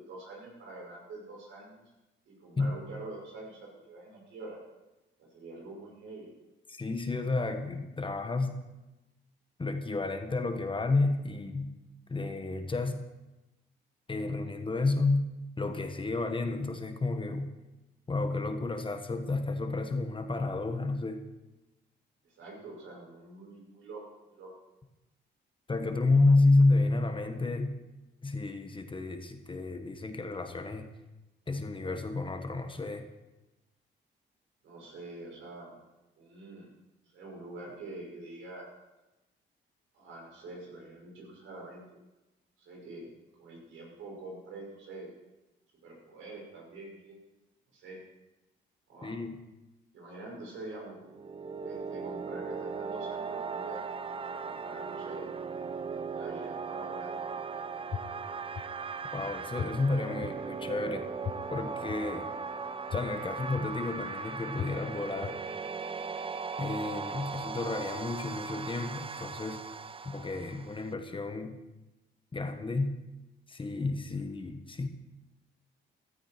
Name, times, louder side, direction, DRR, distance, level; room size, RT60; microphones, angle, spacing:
voice 1, 0.0-1.8 2.3-4.6 5.2-6.3 22.2-24.5 34.6-35.7 36.2-36.7 37.1-38.6 39.9-42.0 42.6-43.1 43.4-45.1 45.8-47.2 47.7-48.0 48.9-49.1 49.9-51.0 51.6-53.8 54.2-55.3 56.1-57.2 74.2-74.3, right 2 dB, 80° right, -1 dB, 6.1 m, -45 dB
voice 2, 6.7-8.6 9.6-11.7 12.1-13.0 14.1-15.3 15.6-17.5 18.1-21.2 25.7-27.8 28.2-30.9 31.5-33.1 49.0-49.4 59.1-61.1 61.5-62.3 62.9-65.4 66.6-69.6 70.0-71.6 72.3-73.0 73.5-74.9, left 3 dB, 25° left, 6 dB, 1.5 m, -30 dB
sound 1, 51.1-70.9, right 5 dB, 25° right, 0.6 m, -38 dB
sound 2, 57.9-58.0 58.5-58.6 59.6-59.7 60.2-60.3 61.2-61.3 61.9-62.0 62.9-63.0 63.5-63.6 64.6-64.7 65.2-65.3, left 9 dB, 45° left, 0.9 m, -34 dB
15.0 x 13.0 x 4.5 m, 1.0 s
cardioid pair, 90°, 20 cm